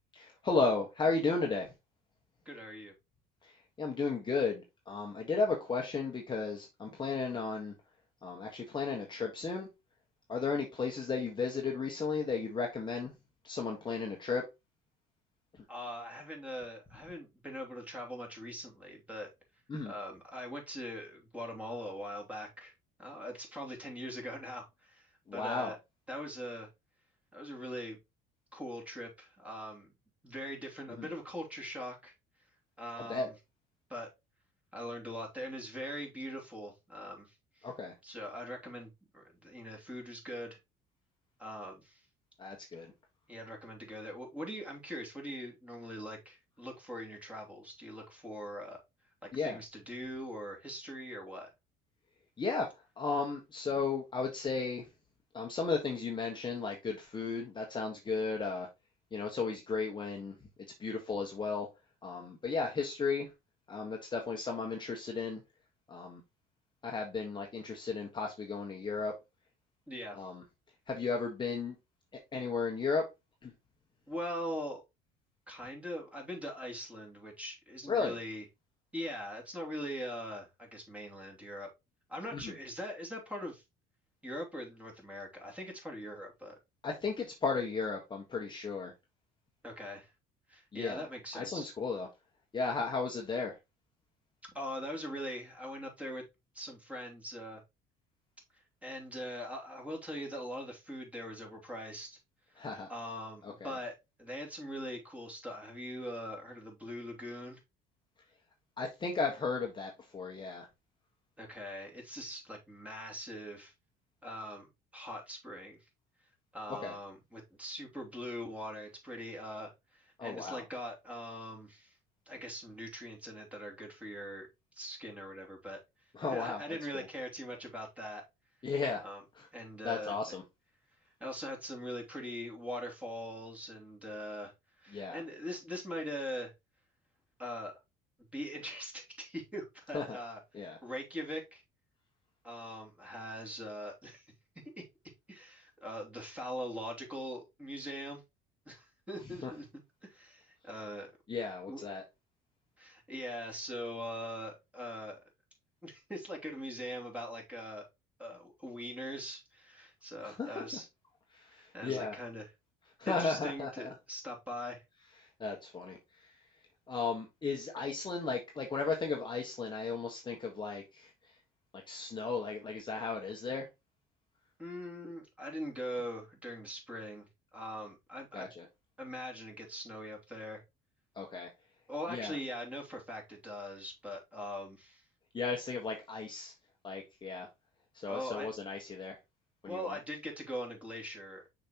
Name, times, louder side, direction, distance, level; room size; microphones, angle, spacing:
voice 1, 0.1-1.7 3.4-7.7 8.2-9.7 10.3-13.1 13.4-14.4 19.7-19.9 25.3-25.7 30.9-31.1 33.1-33.3 37.6-37.9 42.4-42.9 49.3-49.6 52.4-52.7 53.0-54.9 55.3-58.7 59.1-60.3 60.8-61.7 62.0-63.3 63.7-65.4 65.9-66.2 66.8-69.1 70.1-70.4 70.9-71.7 72.3-73.1 73.4-73.5 77.9-78.2 82.3-82.5 86.8-88.9 90.7-91.0 91.3-92.1 92.5-93.6 102.6-102.9 103.4-103.8 108.8-110.6 116.7-116.9 120.2-120.6 126.1-127.1 128.6-129.0 129.3-129.5 129.8-130.4 134.9-135.2 139.9-140.2 140.5-140.8 149.4-149.5 151.3-152.0 160.2-160.6 161.3-162.2 163.0-163.9 165.2-166.3 166.9-171.3 171.7-173.7 178.3-178.6 181.2-181.5 182.1-182.3 185.3-186.5 186.8-187.5 187.9-189.2 189.6-190.0, left 4 dB, 25° left, 1.4 m, -35 dB
voice 2, 2.4-2.9 15.7-19.3 19.8-22.7 23.0-25.8 26.1-26.7 27.3-28.0 28.5-29.9 30.2-32.1 32.8-33.3 33.9-34.1 34.7-37.7 38.0-40.6 41.4-42.0 43.3-48.8 49.2-51.5 69.9-70.3 74.1-74.8 75.5-78.4 78.9-81.7 82.1-83.6 84.2-86.6 89.6-90.1 90.5-91.7 94.5-96.2 96.5-97.6 98.5-102.2 102.9-107.6 111.4-113.7 114.2-115.8 116.5-122.0 122.3-124.5 124.7-128.2 129.0-129.2 129.5-130.1 131.2-136.5 137.4-137.7 138.3-141.6 142.4-144.3 144.8-144.9 145.3-148.2 148.7-149.7 150.0-151.1 151.7-151.8 152.8-155.2 155.8-157.9 158.2-160.9 161.5-162.5 163.1-164.8 174.6-178.5 179.0-180.6 181.9-185.0 188.1-188.5 189.7-191.5, equal, 5° right, 2.9 m, -42 dB
6.5 x 5.2 x 3.0 m
cardioid pair, 110°, 19 cm